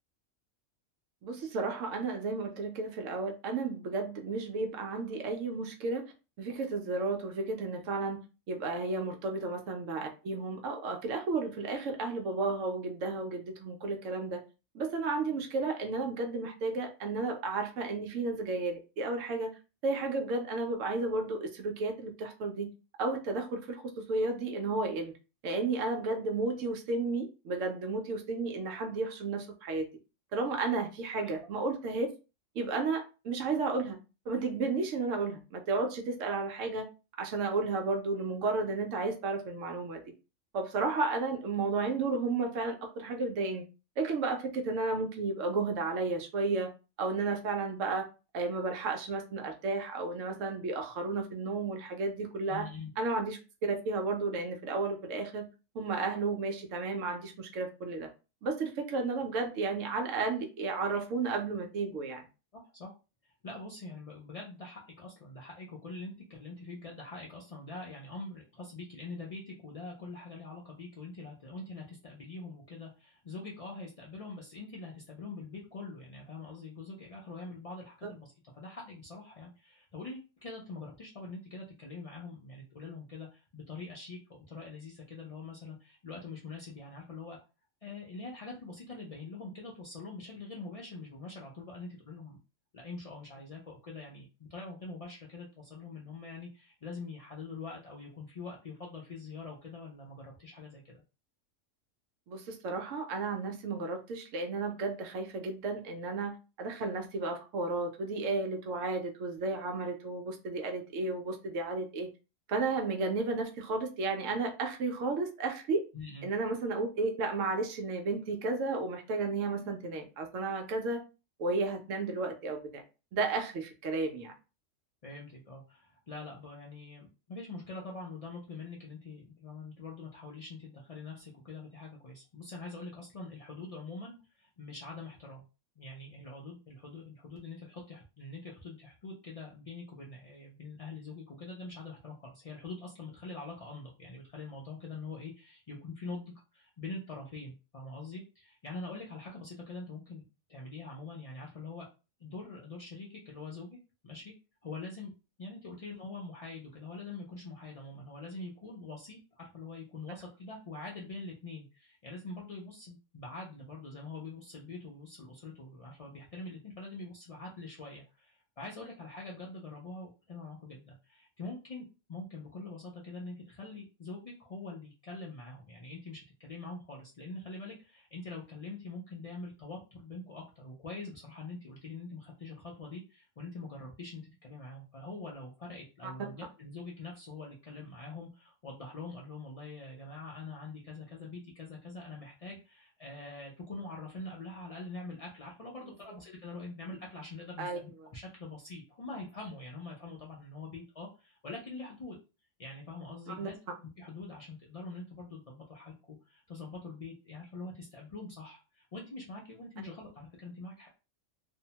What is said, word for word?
بُص الصراحة أنا زي ما قُلت لك كده في الأول، أنا بجد مش بيبقى عندي أي مشكلة في فكرة الزيارات، وفكرة إن فعلًا يبقى هي مرتبطة مثلًا بأهاليهم أو في الأول وفي الآخر أهل باباها وجدها وجدتهم وكل الكلام ده، بس أنا عندي مشكلة إن أنا بجد محتاجة إن أنا أبقى عارفة إن في ناس جاية لي، دي أول حاجة. تاني حاجة بجد أنا بابقى عايزة برضه السلوكيات اللي بتحصل دي أو التدخُّل في الخصوصيات دي إن هو يقِل، لإني أنا بجد موتي وسمي، بجد موتي وسمي إن حد يحشُر نَفْسه في حياتي. طالما أنا في حاجة ما قُلتهاش، يبقى أنا مش عايزة أقولها، فما تجبرنيش إن أنا أقولها، ما تقعدش تسأل على حاجة عشان أقولها برضه لمجرد إن أنت عايز تعرف المعلومة دي. فبصراحة أنا الموضوعين دول هم فعلًا أكتر حاجة بتضايقني، لكن بقى فكرة إن أنا ممكن يبقى جُهد عليَّ شوية، أو إن أنا فعلًا بقى آآ ما بالحقش مثلًا أرتاح، أو إن مثلًا بيأخرونا في النوم والحاجات دي كلها، إمم. أنا ما عنديش مشكلة فيها برضه، لإن في الأول وفي الآخر هم أهله، ماشي تمام، ما عنديش مشكلة في كل ده. بس الفكرة إن أنا بجد يعني على الأقل يعرّفونا قبل ما تيجوا يعني. صح، صح. لأ بُصّي، يعني ب بجد ده حقِّك أصلًا، ده حقِّك وكل اللي أنتِ اتكلّمتِ فيه بجد حقِّك أصلًا، وده يعني أمر خاص بيكِ، لإن ده بيتِك وده كل حاجة ليها علاقة بيكِ وأنتِ اللي هت وأنتِ اللي هتستقبليهم وكده. زوجِك آه هيستقبلهم، بس أنتِ اللي هتستقبليهم بالبيت كُلّه، يعني فاهمة قصدي؟ جو زوجِك آخره هيعمل بعض الحاجات بالضبط. البسيطة، فده حقِّك بصراحة يعني. طَب قولي لي كده، أنتِ ما جرّبتيش طَب إن أنتِ كده تتكلّمي معاهم، يعني تقولي لهم كده بطريقة شيك أو بطريقة لذيذة كده، اللي هو مثلًا الوقت مش مناسب، يعني عارفة اللي هو آآ اللي هي الحاجات البسيطة اللي تبيّن لهم كده وتوصّل لهم بشكل غير مباشر، مش مباشر على طول بقى إن أنتِ تقولي لهم لأ امشوا أو مش عايزاكم أو كده، يعني بطريقة غير مباشرة كده توصّلي لهم إن هم يعني لازم يحددوا الوقت أو يكون في وقت يُفضّل فيه الزيارة وكده، والّا ما جرّبتيش حاجة زي كده؟ بُص الصراحة أنا عن نفسي ما جرّبتش، لإن أنا بجد خايفة جدًا إن أنا أدخّل نفسي بقى في حوارات، ودي قالت وعادت وإزاي عملت وبُص دي قالت إيه وبُص دي عادت إيه، فأنا مجنّبة نفسي خالص، يعني أنا آخري خالص، آخري إمم، إمم. إن أنا مثلًا أقول إيه، لأ معلش إن بنتي كذا ومحتاجة إن هي مثلًا تنام، أصل أنا كذا وهي هتنام دلوقتي أو بتاع، ده آخري في الكلام يعني. فهمتِك آه. لا، لأ، ب يعني ما فيش مشكلة طبعًا، وده نُضْج منِّك إن أنتِ أنتِ فاهمة، أنتِ برضه ما تحاوليش إن أنتِ تدخّلي نَفْسِك وكده، فدي حاجة كويسة. بُصّي، أنا عايز أقول لِك أصلًا الحدود عمومًا مش عدم احترام، يعني العدود الحدو الحدود إن أنتِ تحطّي ح إن أنتِ تحطّي حدود كده بينِك وبين آآ بين أهل زوجِك وكده، ده مش عدم احترام خالص، هي الحدود أصلًا بتخلّي العلاقة أنضج، يعني بتخلّي الموضوع كده إن هو إيه، يكون في نُضْج بين الطرفين، فاهمة قصدي؟ يعني أنا هاقول لِك على حاجة بسيطة كده أنتِ ممكن تعمليها عمومًا، يعني عارفة اللي هو دور دور شريكِك اللي هو زوجِك ماشي، هو لازم يعني أنتِ قُلتِ لي إن هو محايد وكده، هو لازم ما يكونش محايد عمومًا، هو لازم يكون وسيط، عارفة اللي هو يكون وسط كده وعادل بين الاتنين، يعني لازم برضه يبُص بعدل برضه زي ما هو بيبُص لبيته وبيبُص لأسرته، عارفة هو بيحترم الاتنين، فلازم يبُص بعدل شوية. فعايز أقول لِك على حاجة بجد جرّبوها وهتنفع معاكم جدًا، أنتِ ممكن ممكن بكل بساطة كده إن أنتِ تخلّي زوجِك هو اللي يتكلّم معاهم، يعني أنتِ مش هتتكلّمي معاهم خالص، لإن خلّي بالِك أنتِ لو اتكلّمتِ ممكن ده يعمل توتُّر بينكم أكتر، وكويس بصراحة إن أنتِ قُلتِ لي إن أنتِ ما خدتيش الخطوة دي، وإن أنتِ ما جرّبتيش إن أنتِ تتكلّمي معاهم، فهو لو فرقِت أو عندك لو جات حق. من زوجِك نَفْسه هو اللي اتكلّم معاهم، ووضّح لهم قال لهم والله يا جماعة أنا عندي كذا، كذا، بيتي كذا، كذا، أنا محتاج آآ تكونوا معرّفينّا قبلها على الأقل نعمل أكل، عارفة اللي هو برضه بطريقة بسيطة كده اللي هو إيه، نعمل أكل عشان نقدر نستقبلكم أيوه. بشكل بسيط، هُم هيفهموا، يعني هُم هيفهموا طبعًا إن هو بيت آه، ولكن ليه حدود، يعني فاهمة قصدي؟ عندك لازم حق. يكون في حدود عشان تقدروا إن أنتم برضه تضبّطوا حالكم، تضبّطوا البيت، يعني عارفة اللي هو تستقبلوهم صح، وأنتِ مش معاكِ وأنتِ مش أيوه. غلط على فكرة، أنتِ معاكِ حق.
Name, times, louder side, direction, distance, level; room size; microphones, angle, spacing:
voice 1, 1.2-6.0 6.4-14.4 14.7-22.7 23.0-25.1 25.4-29.9 30.3-32.1 32.5-34.0 34.3-36.9 37.2-40.0 40.5-43.6 44.0-46.7 47.0-48.1 48.3-52.7 53.0-55.5 55.7-58.1 58.4-62.2 102.3-112.1 112.5-115.8 116.2-121.0 121.4-122.8 123.1-124.3 197.6-197.8 203.3-203.5, right 3 dB, 75° right, 0.9 m, -33 dB
voice 2, 52.5-52.9 62.5-62.9 63.2-84.2 84.5-87.4 87.8-92.4 92.7-101.0 115.9-116.3 125.0-135.4 135.8-150.2 150.5-151.9 152.2-153.8 154.0-154.3 154.6-155.1 155.4-202.2 202.6-203.6 204.0-210.9, left 3 dB, 70° left, 0.3 m, -44 dB
2.6 x 2.1 x 2.8 m
omnidirectional pair, 1.4 m